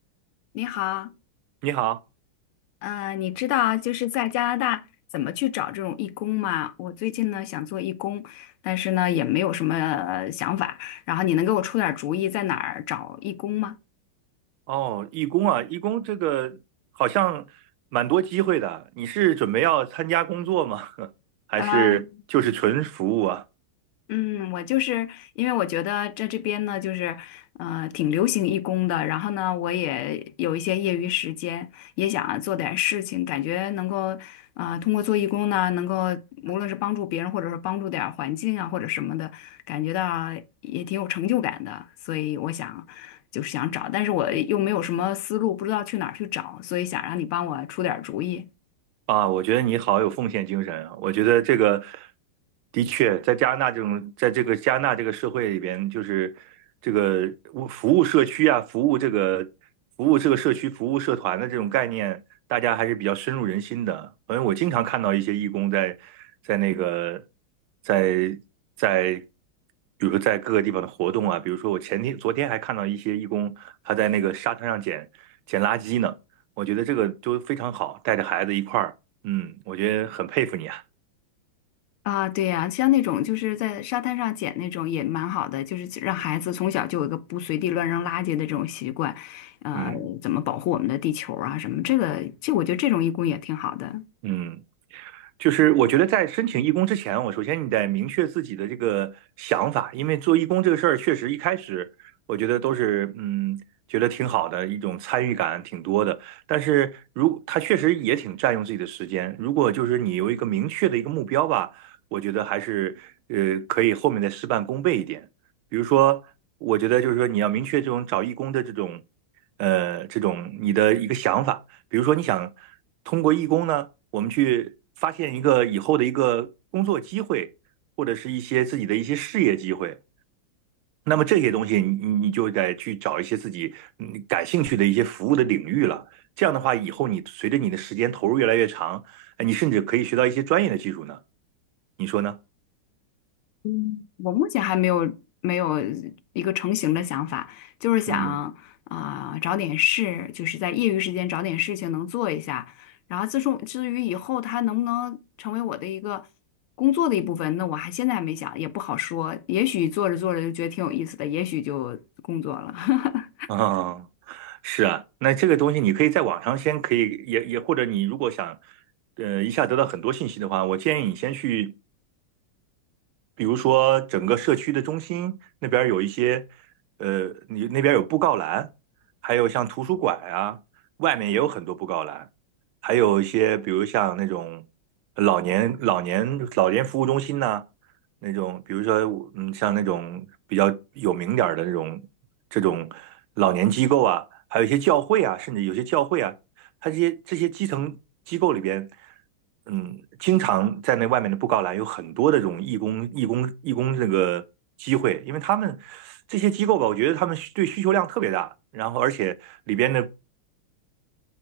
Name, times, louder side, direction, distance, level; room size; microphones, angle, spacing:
voice 1, 0.5-1.1 2.8-4.8 5.1-13.8 21.5-22.0 24.1-48.5 82.0-94.0 143.6-145.2 145.4-148.5 148.9-156.2 156.8-162.0 162.3-163.5, left 13 dB, 85° left, 1.5 m, -26 dB
voice 2, 1.6-2.0 14.7-16.6 17.0-17.4 17.9-21.1 21.5-22.0 22.3-23.4 49.1-52.1 52.7-56.3 56.8-59.5 60.0-62.2 62.5-66.2 66.5-67.2 67.9-68.4 68.8-69.2 70.0-75.1 75.5-76.2 76.6-78.9 79.2-80.8 89.7-90.1 94.2-94.6 94.9-101.9 102.3-103.6 103.9-115.3 115.7-116.2 116.6-119.0 119.6-121.6 121.9-122.5 123.1-123.9 124.1-124.7 125.0-127.5 128.0-130.0 131.1-136.0 136.4-141.2 142.0-142.4 148.1-148.4 163.5-168.6 169.2-171.7 173.4-176.4 177.0-178.7 179.2-180.6 181.0-182.3 182.8-184.6 185.2-187.6 188.2-192.0 192.5-194.3 194.5-196.3 196.8-198.0 198.3-198.9 199.7-204.4 204.8-210.1, right 13 dB, 85° right, 1.4 m, -24 dB
8.6 x 4.1 x 4.6 m
omnidirectional pair, 2.3 m